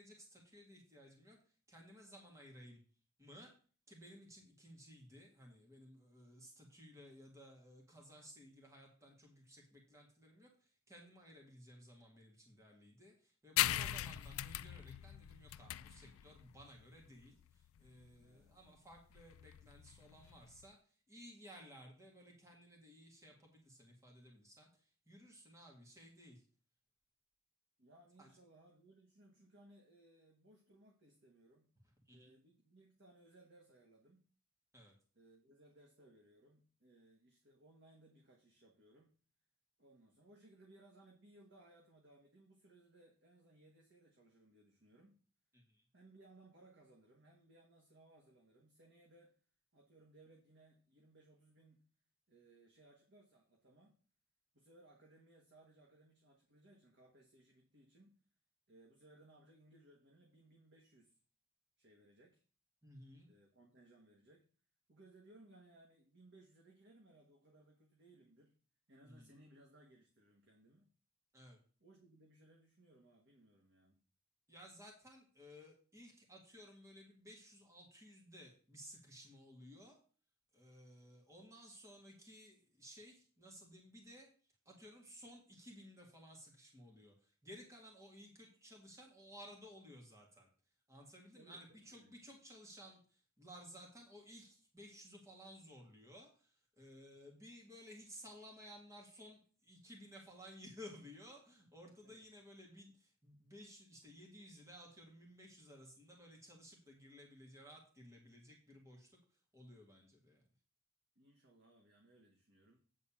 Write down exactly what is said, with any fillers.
gelecek statüye de ihtiyacım yok. Kendime zaman ayırayım mı? Ki benim için ikinciydi. Hani benim e, statüyle ya da e, kazançla ilgili hayattan çok yüksek beklentilerim yok. Kendime ayırabileceğim zaman benim için değerliydi. Ve bu zamandan öngörerekten dedim yok abi bu sektör bana göre değil. E, ama farklı beklentisi olan varsa iyi yerlerde böyle kendine de iyi şey yapabilirsen, ifade edebilirsen yürürsün abi, şey değil. Ya inşallah abi böyle düşünüyorum çünkü hani e, boş durmak da istemiyorum. E, bir, bir iki tane özel ders ayarladım. Evet. E, özel dersler veriyorum. E, işte online'da birkaç iş yapıyorum. Ondan sonra o şekilde biraz hani bir yıl daha hayatıma devam edeyim. Bu sürede de en azından Y D S'ye de çalışırım diye düşünüyorum. Hı hı. Hem bir yandan para kazanırım hem bir yandan sınava hazırlanırım. Seneye de atıyorum devlet yine yirmi beş otuz bin e, şey açıklarsa atama. Bu sefer akademiye sadece akademi için açıklayacağı için K P S S işi bittiği için e, bu sefer de ne yapacak? İngilizce öğretmenine bin bin beş yüz şey verecek. Hı hı. E, kontenjan verecek. Bu kez de diyorum ki hani yani bin beş yüze de girelim herhalde, o kadar da kötü değilimdir. En azından hı hı. Seneye biraz daha geliştiririm kendimi. Evet. O şekilde bir şeyler düşünüyorum abi, bilmiyorum yani. Ya zaten e, ilk atıyorum böyle bir beş yüz altı yüzde bir sıkışma oluyor. E, ondan sonraki şey nasıl diyeyim, bir de atıyorum son iki binde falan sıkışma oluyor. Geri kalan o iyi kötü çalışan o arada oluyor zaten. Anlatabildim mi? Yani birçok birçok çalışanlar zaten o ilk beş yüzü falan zorluyor. Ee, bir böyle hiç sallamayanlar son iki bine falan yığılıyor. Ortada yine böyle bir beş yüz işte yedi yüz ile atıyorum bin beş yüz arasında böyle çalışıp da girilebilecek, rahat girilebilecek bir boşluk oluyor bence de yani. İnşallah abi, yani öyle düşünüyorum.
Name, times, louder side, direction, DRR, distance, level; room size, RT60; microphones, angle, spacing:
voice 1, 0.0-1.4 1.7-2.8 3.2-3.5 3.9-26.4 28.2-28.3 32.1-32.3 34.7-34.9 45.5-45.8 62.8-63.3 69.0-69.3 71.3-71.6 74.5-80.0 80.5-84.3 84.7-90.5 90.9-110.4, equal, 15° right, -1 dB, 1.9 m, -57 dB
sound 1, 13.6-20.7, left 13 dB, 75° left, 0.3 m, -40 dB
voice 2, 18.2-18.8 27.8-31.7 32.1-34.2 35.1-39.1 39.8-45.2 45.9-49.4 49.7-51.8 52.3-54.0 54.5-58.2 58.7-61.2 61.8-62.4 63.2-64.4 64.9-68.5 68.9-70.9 71.8-74.0 91.3-92.1 102.0-102.3 111.1-112.8, right 2 dB, 55° right, 0 dB, 1.4 m, -65 dB
8.8 x 4.0 x 7.1 m, 0.40 s
head